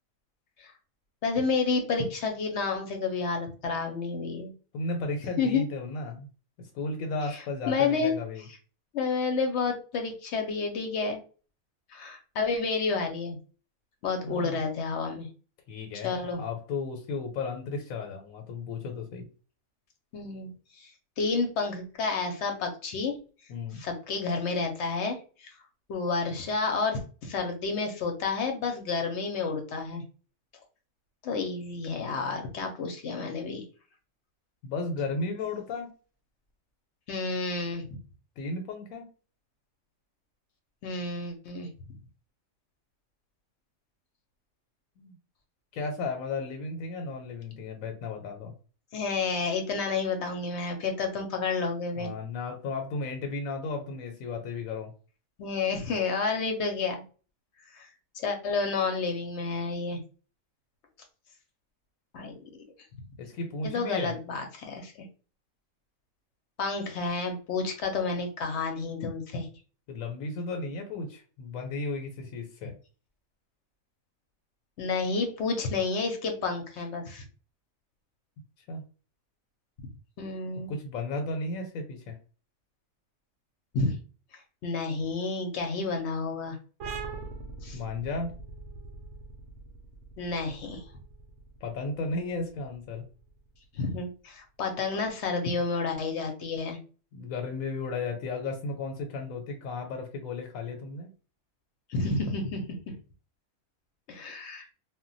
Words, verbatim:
वैसे मेरी परीक्षा की नाम से कभी हालत खराब नहीं हुई तुमने परीक्षा दी है। तो ना, स्कूल के तो आसपास जाता नहीं मैंने था कभी। मैंने बहुत परीक्षा दी है, ठीक है। अभी मेरी बारी है। बहुत उड़ हाँ, रहे थे हवा में। ठीक है। चलो। अब तो उसके ऊपर अंतरिक्ष चला जाऊंगा, तुम पूछो तो सही। हम्म, तीन पंख का ऐसा पक्षी हम्म। सबके घर में रहता है। वर्षा और सर्दी में सोता है, बस गर्मी में उड़ता है। तो इजी है यार, क्या पूछ लिया मैंने भी। बस गर्मी में उड़ता है। हम्म। तीन पंख है। हम्म। कैसा है, मतलब लिविंग थिंग है नॉन लिविंग थिंग है, मैं इतना बता दो। है, इतना नहीं बताऊंगी मैं, फिर तो तुम पकड़ लोगे फिर। हाँ ना, तो अब तुम एंट भी ना दो, अब तुम ऐसी बातें भी करो। और नहीं तो क्या। चलो, नॉन लिविंग में है ये। भाई, इसकी ये पूंछ तो भी है। गलत बात है ऐसे। पंख है, पूछ का तो मैंने कहा नहीं तुमसे। तो लंबी से तो नहीं है पूंछ, बंधी हुई किसी चीज से। नहीं, पूछ नहीं है, इसके पंख हैं बस। अच्छा। तो हम्म। कुछ बंधा तो नहीं है इसके पीछे। नहीं, क्या ही बना होगा। मांझा। नहीं। पतंग तो नहीं है इसका आंसर। पतंग ना सर्दियों में उड़ाई जाती है। गर्मी में भी उड़ा जाती है, अगस्त में कौन सी ठंड होती है, कहाँ बर्फ के गोले खा लिए तुमने।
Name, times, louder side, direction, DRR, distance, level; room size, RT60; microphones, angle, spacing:
voice 1, 1.2-4.5 5.4-5.7 7.3-7.4 7.7-8.1 8.9-11.2 11.9-13.4 14.0-15.3 16.0-16.4 20.1-20.9 21.2-23.2 23.8-25.6 25.9-30.0 31.2-33.6 37.1-37.9 40.8-41.7 48.9-52.1 55.4-57.0 57.7-57.9 58.1-60.0 62.1-62.3 63.6-65.1 66.6-69.5 74.8-77.2 80.2-80.7 83.7-84.0 84.6-86.6 87.6-87.8 90.2-90.8 93.7-96.8 101.9-102.9 104.1-104.7, left 4 dB, 65° left, 4 dB, 0.8 m, -30 dB
voice 2, 4.7-6.3 6.6-8.5 14.2-14.6 15.7-19.3 23.5-23.8 34.6-35.9 38.4-39.1 45.0-45.1 45.7-48.5 52.0-54.9 63.2-64.2 69.9-72.7 78.7-78.8 80.7-82.1 87.7-88.3 91.6-93.0 97.1-101.1, left 3 dB, 90° left, 3 dB, 1.0 m, -34 dB
sound 1, 86.8-94.1, right 4 dB, 70° right, 0.9 m, -43 dB
2.1 x 2.1 x 3.8 m, 0.37 s
omnidirectional pair, 1.4 m